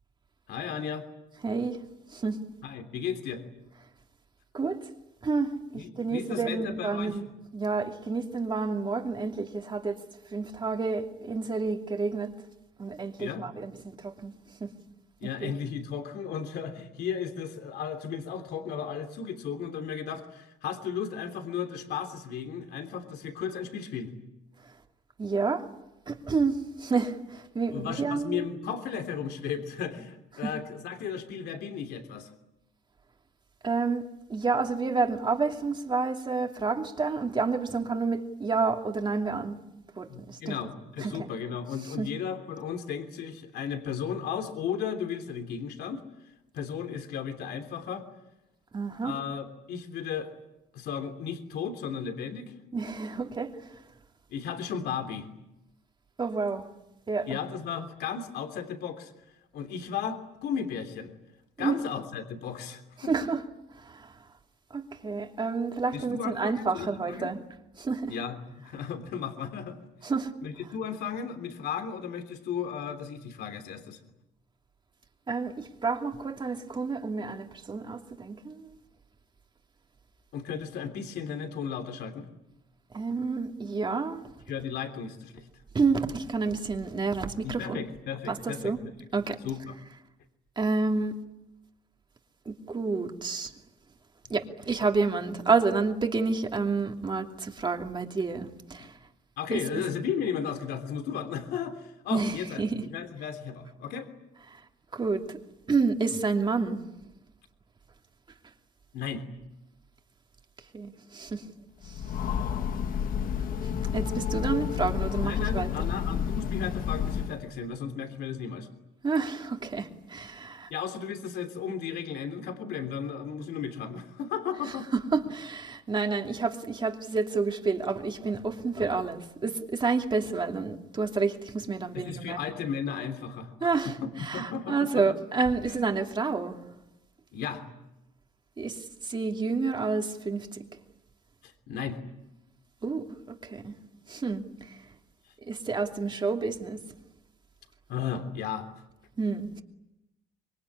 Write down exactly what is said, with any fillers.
Hi Anja. Hey. Hi, wie geht's dir? Gut. Ich Wie, wie ist genieße das Wetter den bei euch? warmen, ja, ich genieße den warmen Morgen endlich. Es hat jetzt fünf Tage in Serie geregnet und endlich mal Ja? wieder ein bisschen trocken. Ja, Und dir? endlich wie trocken und äh, hier ist es äh, zumindest auch trocken, aber alles zugezogen und da habe ich mir gedacht, hast du Lust einfach nur des Spaßes wegen, einfach, dass wir kurz ein Spiel spielen? Ja. Wie, Was, wir was mir haben, im Kopf vielleicht herumschwebt, äh, sagt dir das Spiel Wer bin ich etwas? ähm, ja, also wir werden abwechslungsweise Fragen stellen und die andere Person kann nur mit Ja oder Nein beantworten. Ist doch Genau, äh, okay. super, genau. Und, und jeder von uns denkt sich eine Person aus oder du willst einen Gegenstand. Person ist, glaube ich, der einfacher. Aha, Äh, ich würde sagen, nicht tot, sondern lebendig. okay. Ich hatte schon Barbie. Oh wow. Ja. Ja, das war ganz outside the box. Und ich war Gummibärchen. Ganz outside the box. Okay, ähm, vielleicht ein Willst du bisschen anfangen oder soll einfacher ich heute. anfangen? Ja, mach mal. Möchtest du anfangen mit Fragen oder möchtest du, äh, dass ich dich frage als erstes? Ähm, ich brauche noch kurz eine Sekunde, um mir eine Person auszudenken. Und könntest du ein bisschen deinen Ton lauter schalten? Ähm, ja, Ich höre, die Leitung ist zu schlecht. ich kann ein bisschen näher ans Mikrofon. Perfekt, perfekt, Passt das so? perfekt, perfekt. Okay. Super. Ähm, gut. Ja, ich habe jemand. Also, dann beginne ich ähm, mal zu fragen bei dir. Okay, Ist, das ist, hat mir niemand ausgedacht, das musst du warten. Oh, jetzt eins. Ich weiß, ich weiß, ich habe auch. Okay? gut. Ist es ein Mann? Nein. Okay. Jetzt bist du dann fragen oder Nein, mache ich nein, weiter? Anna, Anna, du musst mich weiter fragen, bis wir fertig sind, weil sonst merke ich mir das niemals. Okay. Ja, außer du willst das jetzt um die Regeln ändern, kein Problem, dann äh, muss ich nur mitschreiben. Nein, nein, ich habe es ich hab's bis jetzt so gespielt, aber ich bin offen für Okay. alles. Es ist eigentlich besser, weil dann, du hast recht, ich muss mir dann Es ist weniger für merken. alte Männer einfacher. Also, ähm, ist es eine Frau? Ja, Ist sie jünger als fünfzig? nein, Uh, okay. Hm. Ist sie aus dem Showbusiness? ah, ja, Hm.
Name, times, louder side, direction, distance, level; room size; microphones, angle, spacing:
voice 1, 0.5-1.1 2.6-3.4 5.8-7.2 13.2-13.4 15.2-24.1 27.7-32.3 40.1-46.0 46.5-48.1 49.0-50.3 50.7-52.5 54.3-55.3 57.3-59.1 59.5-61.1 61.6-63.1 65.9-67.4 68.1-69.8 70.4-74.0 80.3-82.3 84.5-85.5 87.4-88.7 89.4-89.8 99.4-102.6 102.9-104.1 108.9-109.2 115.2-118.7 120.7-124.9 131.9-135.2 135.6-135.8 137.3-137.6 141.4-142.0 147.9-148.7, left 7 dB, 75° left, 3.2 m, -35 dB
voice 2, 1.4-1.8 2.1-2.4 4.5-4.8 5.2-7.3 7.5-10.0 10.3-12.3 12.8-14.3 14.6-14.7 15.4-15.5 25.2-25.7 26.1-28.5 30.4-30.5 33.6-39.6 40.0-40.6 41.0-41.3 42.0-42.1 48.7-49.1 52.7-53.6 56.2-56.7 57.1-57.4 61.6-61.8 63.1-63.4 63.8-64.1 64.7-67.4 67.8-68.1 70.0-70.3 75.3-78.7 82.9-84.3 85.7-87.8 88.3-88.8 89.1-89.4 90.6-91.2 92.5-93.5 94.3-98.9 99.5-99.8 102.1-102.8 104.5-104.6 104.9-105.4 105.7-106.8 110.7-111.4 111.8-111.9 113.9-115.7 119.0-120.7 124.9-132.6 133.6-136.6 138.6-140.6 142.8-143.1 143.4-143.8 144.1-144.8 145.4-146.8 149.2-149.6, right 4 dB, 25° right, 2.8 m, -29 dB
Train, 111.8-117.6, left 8 dB, 55° left, 1.5 m, -30 dB
26.0 x 23.0 x 9.8 m
cardioid pair, 110°, 17 cm